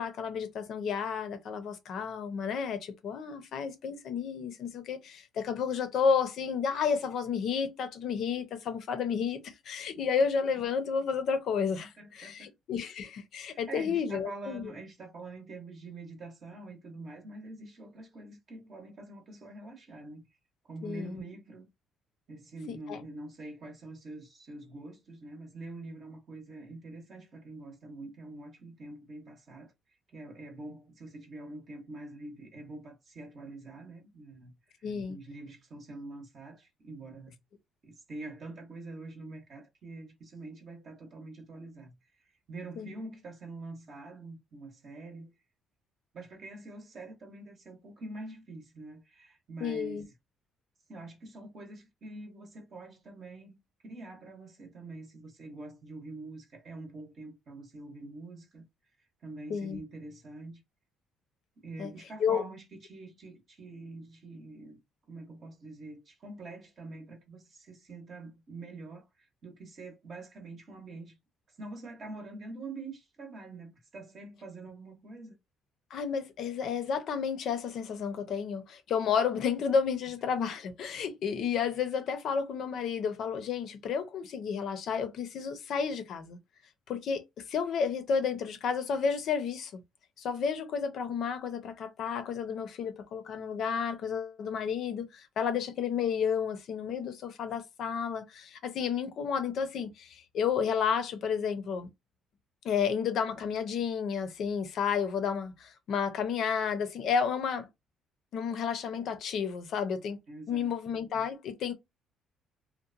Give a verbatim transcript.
aquela meditação guiada, aquela voz calma, né, tipo: "Ah, faz pensa nisso, não sei o quê", daqui a pouco eu já tô assim: "Ai, essa voz me irrita, tudo me irrita, essa almofada me irrita", e aí eu já levanto e vou fazer outra coisa. É É, a gente tá terrível, é falando a terrível. gente tá falando em termos de meditação e tudo mais, mas existe outras coisas que podem fazer uma pessoa relaxar, né, como ler um Sim. livro, esse Sim, não é. eu não sei quais são os seus seus gostos, né, mas ler um livro é uma coisa interessante para quem gosta muito, é um ótimo tempo bem passado, que é é bom se você tiver algum tempo mais livre, é bom para se atualizar, né, na Sim. nos livros que estão sendo lançados, embora Sim. es tenha tanta coisa hoje no mercado que dificilmente vai estar totalmente atualizado. Ver um Sim. filme que está sendo lançado, uma série, mas para quem é ansioso, série também deve ser um pouquinho mais difícil, né, Sim. mas eu acho que são coisas que você pode também criar para você também, se você gosta de ouvir música, é um bom tempo para você ouvir música, também seria Sim. interessante. Eh, É, buscar eu formas que te te te te como é que eu posso dizer? Te complete também para que você se sinta melhor do que ser basicamente um ambiente senão você vai estar morando dentro do ambiente de trabalho, né, porque você está sempre fazendo alguma coisa. Ai, mas exa é exatamente essa sensação que eu tenho, que eu moro dentro do ambiente de trabalho. E e às vezes eu até falo com o meu marido, eu falo: "Gente, para eu conseguir relaxar, eu preciso sair de casa", porque se eu ve estou dentro de casa, eu só vejo serviço, só vejo coisa para arrumar, coisa para catar, coisa do meu filho para colocar no lugar, coisa do marido, vai lá deixa aquele meião, assim, no meio do sofá da sala, assim, me incomoda. Então, assim, eu relaxo, por exemplo, eh, indo dar uma caminhadinha, assim, saio, vou dar uma uma caminhada, assim, é uma um relaxamento ativo, sabe, eu tenho que me Exato. movimentar e tenho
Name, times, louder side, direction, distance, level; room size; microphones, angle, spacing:
voice 1, 0.0-14.7 20.8-21.2 22.7-23.0 34.8-35.2 42.8-42.9 49.6-50.0 59.5-59.8 61.8-61.9 62.2-62.4 75.9-86.4 86.9-89.8 90.2-101.9 102.6-107.7 108.3-110.2 110.5-111.7, left 6 dB, 55° left, 0.6 m, -31 dB
voice 2, 11.8-12.5 13.5-20.3 20.6-21.7 22.3-29.7 30.1-37.4 37.8-45.3 46.1-50.1 50.9-53.6 53.8-58.7 59.2-60.6 61.6-64.8 65.1-71.2 71.5-75.4 110.3-110.7, right 2 dB, 40° right, 0.8 m, -45 dB
2.8 x 2.1 x 2.4 m
cardioid pair, 140°, 0 cm